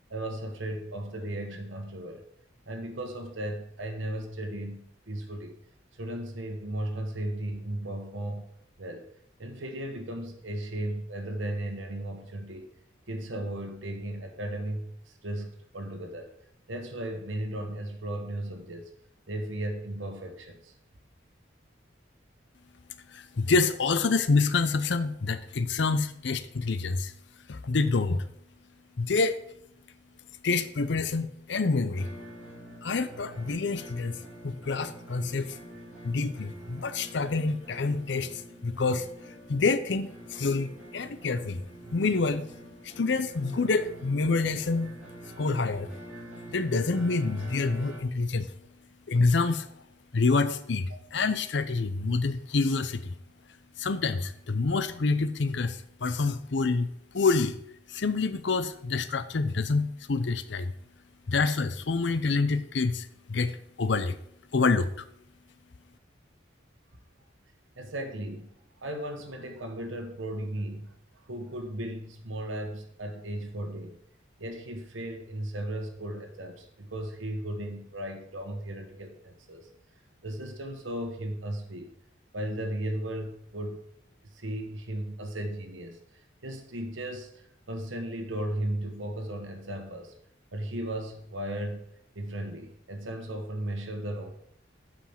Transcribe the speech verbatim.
I was afraid of the reaction afterward. And because of that, I never studied peacefully. Students need emotional safety in perform well. When failure becomes a shame rather than a learning opportunity, kids avoid taking academic risks altogether. That's why many don't explore new subjects. They fear imperfections. There's also this misconception that exams test intelligence. They don't. They test preparation and memory. I have taught brilliant students who grasp concepts deeply but struggle in timed tests because they think slowly and carefully. Meanwhile, students good at memorization score higher. That doesn't mean they are more intelligent. Exams reward speed and strategy more than curiosity. Sometimes the most creative thinkers perform poorly, poorly simply because the structure doesn't suit their style. That's why so many talented kids get overlooked. overlooked. Exactly. I once met a computer prodigy who could build small apps at age fourteen. Yet he failed in several school attempts because he couldn't write long theoretical answers. The system saw him as weak, while the real world would see him as a genius. His teachers constantly told him to focus on exam first, but he was wired differently. Exams often measure the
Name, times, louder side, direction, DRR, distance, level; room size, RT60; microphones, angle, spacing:
voice 1, 0.1-2.2 2.6-5.6 5.9-8.4 8.8-9.1 9.4-12.7 13.1-16.3 16.7-18.9 19.3-20.7 67.8-71.0 71.2-74.0 74.4-79.7 80.2-81.9 82.3-83.8 84.3-90.1 90.5-91.8 92.1-94.3, right 1 dB, 85° right, 4 dB, 1.2 m, -36 dB
voice 2, 23.1-27.1 27.5-28.2 29.0-29.4 30.4-32.1 32.8-35.6 36.0-41.6 41.9-42.4 42.8-44.9 45.4-46.0 46.5-48.5 49.1-49.7 50.1-53.2 53.8-56.9 57.1-57.6 57.9-60.7 61.3-64.2 64.5-65.0, left 4 dB, 70° left, 13 dB, 0.6 m, -27 dB
sound 1, 31.9-48.0, right 1 dB, 5° right, 2.6 m, -46 dB
8.6 x 5.2 x 5.8 m, 0.71 s
head